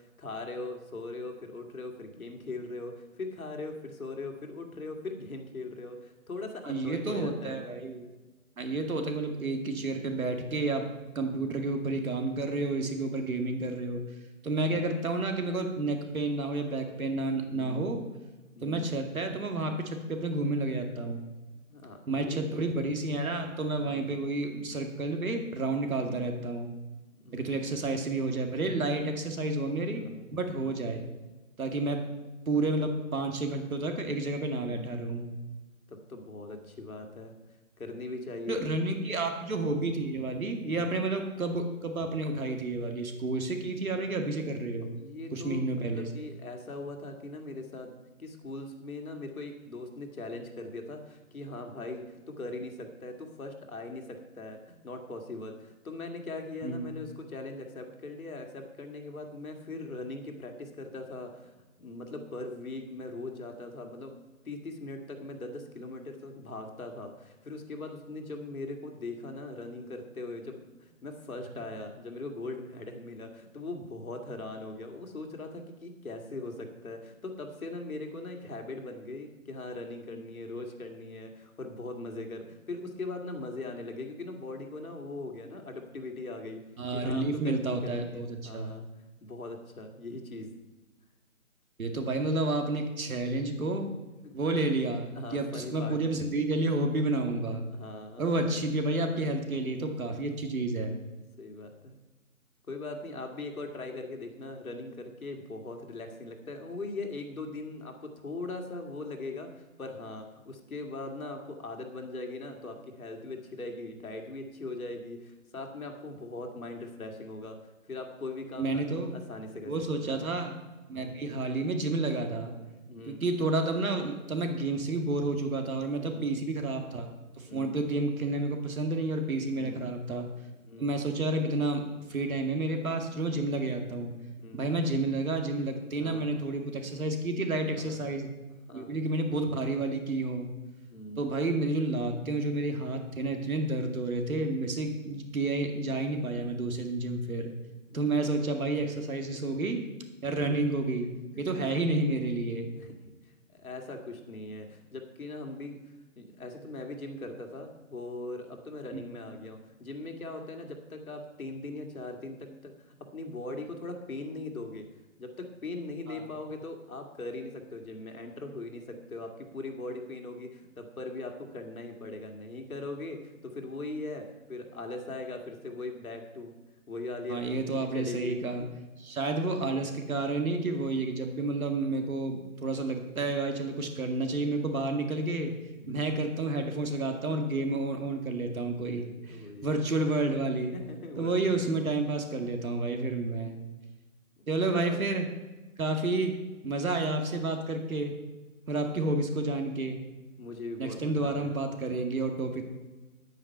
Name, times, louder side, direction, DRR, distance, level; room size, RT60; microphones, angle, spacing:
voice 1, 0.0-7.8 11.1-11.5 14.5-14.9 17.2-17.9 18.5-18.9 21.7-22.9 23.7-24.2 26.0-26.3 27.2-27.6 30.0-30.3 30.6-30.7 34.6-34.9 35.9-37.3 37.8-38.6 38.9-39.3 39.9-40.2 40.7-40.9 44.9-47.9 48.2-86.6 86.9-88.8 89.2-90.5 94.2-94.3 95.1-96.0 97.7-98.2 99.5-99.9 101.4-102.0 102.7-117.6 117.9-118.8 119.1-119.7 120.0-120.2 120.9-121.2 122.9-123.2 126.0-126.3 127.3-127.7 129.5-129.8 130.6-130.9 134.4-134.7 136.0-136.3 137.7-138.1 138.7-138.9 140.9-141.2 147.9-148.2 149.3-149.6 151.3-151.9 152.7-153.0 153.3-155.8 156.2-164.9 165.2-176.5 176.9-178.7 185.7-186.0 189.2-189.7 190.7-191.7 194.4-195.0 200.4-201.5 201.9-202.0, left 2 dB, 75° left, 4 dB, 2.1 m, -40 dB
voice 2, 6.6-8.1 8.6-10.8 11.2-14.0 14.4-18.0 18.6-21.2 22.1-26.7 27.3-30.0 30.3-31.0 31.6-32.0 32.5-35.3 38.5-44.9 45.3-46.1 56.6-56.9 71.6-71.7 86.8-88.8 91.8-93.9 94.3-97.7 98.2-101.0 118.6-119.1 119.7-120.5 120.9-122.5 123.1-127.1 127.4-130.3 130.8-134.1 134.5-138.3 138.7-140.5 141.2-147.5 147.9-149.8 150.2-151.1 151.4-152.7 166.1-166.2 177.3-178.6 179.0-185.5 185.9-190.7 191.2-193.6 194.5-195.3 195.8-196.4 196.6-198.2 198.7-200.0 200.8-202.6, right 2 dB, 75° right, 5 dB, 2.2 m, -30 dB
9.7 x 9.1 x 5.7 m, 1.2 s
figure-of-eight pair, 155°, 43 cm